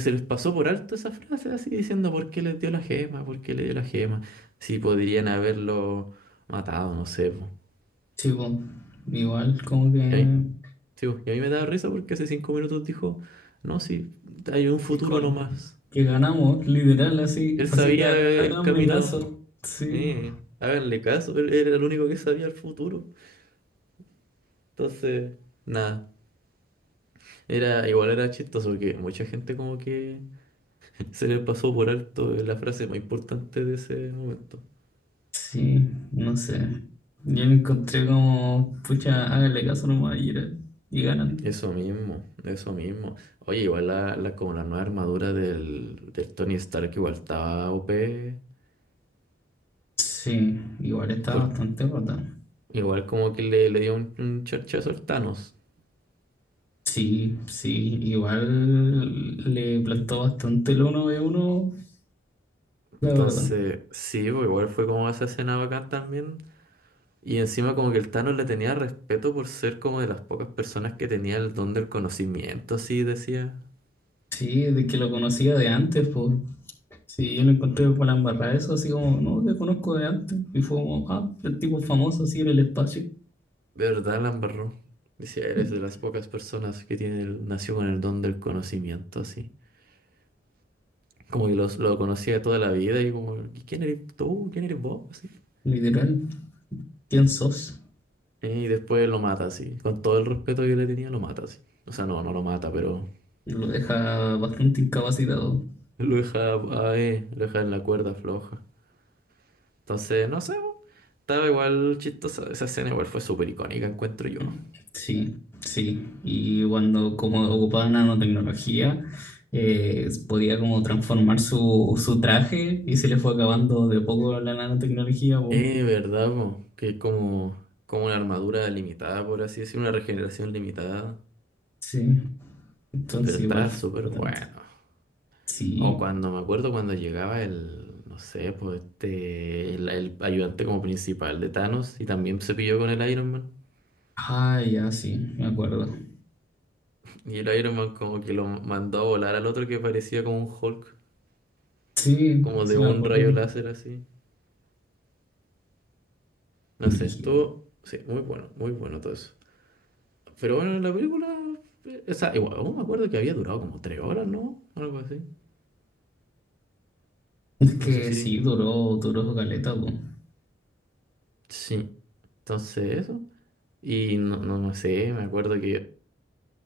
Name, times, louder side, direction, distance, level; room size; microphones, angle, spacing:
voice 1, 0.0-6.0 6.5-7.5 10.1-10.3 11.0-15.7 17.6-19.1 19.9-20.3 20.6-23.3 24.8-25.3 25.7-26.0 27.2-30.2 31.1-34.6 41.4-48.4 51.3-51.4 52.7-55.5 63.2-66.4 67.2-73.6 83.8-84.7 85.2-89.5 91.3-95.2 98.4-101.6 101.9-103.1 106.0-108.5 109.9-110.7 111.3-114.5 125.5-126.6 126.8-127.6 127.9-131.1 133.2-134.7 135.8-143.5 147.0-150.8 152.4-154.0 156.8-157.5 157.9-159.3 160.4-161.6 161.8-165.3 168.1-168.3 171.5-171.8 172.5-173.2 173.8-175.8, right 2 dB, 55° right, 0.9 m, -27 dB
voice 2, 8.2-10.5 15.1-15.3 15.9-19.3 19.6-20.4 35.3-36.8 37.2-40.6 40.9-41.5 50.0-52.4 56.9-61.8 63.0-63.5 74.3-76.5 77.2-83.1 85.6-85.7 95.6-96.4 97.1-97.8 103.5-105.6 114.4-114.6 114.9-115.3 115.6-125.6 131.8-132.5 132.9-133.8 134.1-134.3 135.5-136.0 144.2-146.0 152.0-153.4 156.8-157.3 167.6-170.1, left 2 dB, 15° left, 1.9 m, -23 dB
12.5 x 6.6 x 2.4 m
head